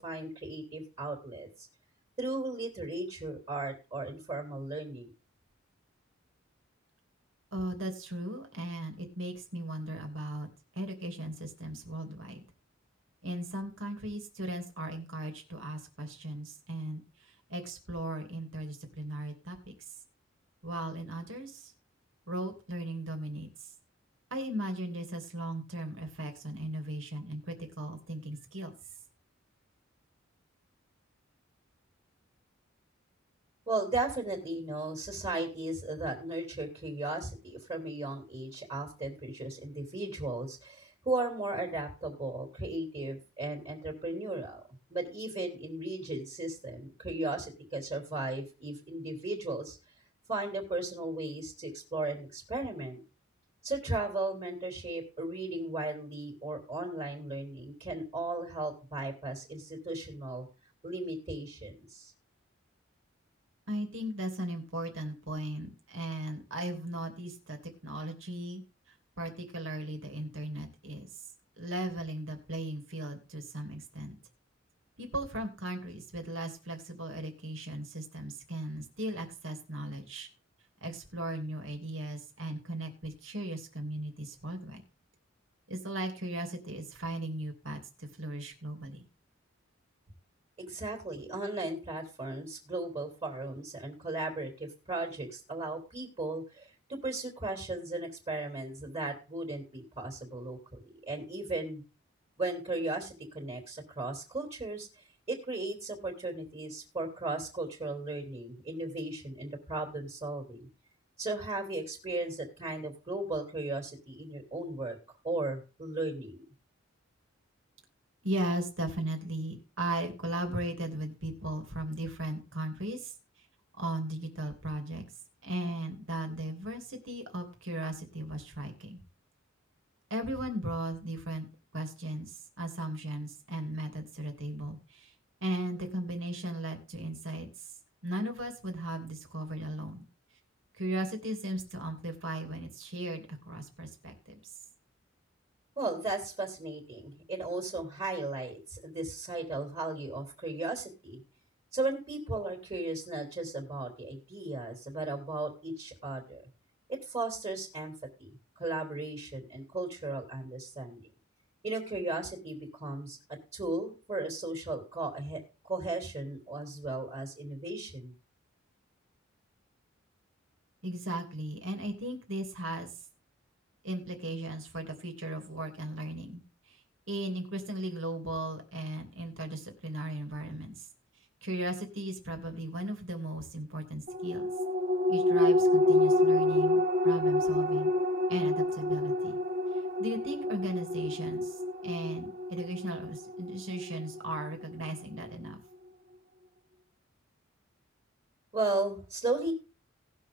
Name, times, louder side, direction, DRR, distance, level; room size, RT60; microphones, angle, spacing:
voice 1, 0.0-1.7 2.2-5.1 33.7-44.6 44.9-49.8 50.3-53.0 53.6-60.5 60.8-62.1 90.6-101.8 102.4-104.9 105.3-110.7 111.2-115.0 115.2-116.5 145.8-151.2 151.7-156.4 156.9-157.9 158.2-158.3 158.6-161.0 161.6-163.2 163.5-168.1 198.5-199.5, right 2 dB, 30° right, 0 dB, 2.9 m, -36 dB
voice 2, 7.5-10.5 10.8-12.4 13.2-19.7 20.6-21.7 22.3-23.5 24.3-28.7 63.7-67.6 67.8-68.6 69.2-71.1 71.6-74.2 75.0-80.3 80.8-84.8 85.7-89.0 118.2-123.1 123.8-125.1 125.4-129.0 130.1-131.5 131.7-135.1 135.4-137.7 138.0-140.0 140.8-144.3 170.8-172.9 173.8-176.4 176.7-176.8 177.1-180.9 181.4-184.5 185.1-187.9 188.3-189.4 190.0-191.6 191.8-195.6, right 1 dB, 70° right, 5 dB, 2.8 m, -37 dB
sound 1, 184.1-194.9 195.3-195.4, left 1 dB, 55° right, 2.1 m, -28 dB
18.5 x 6.4 x 3.7 m, 0.33 s
head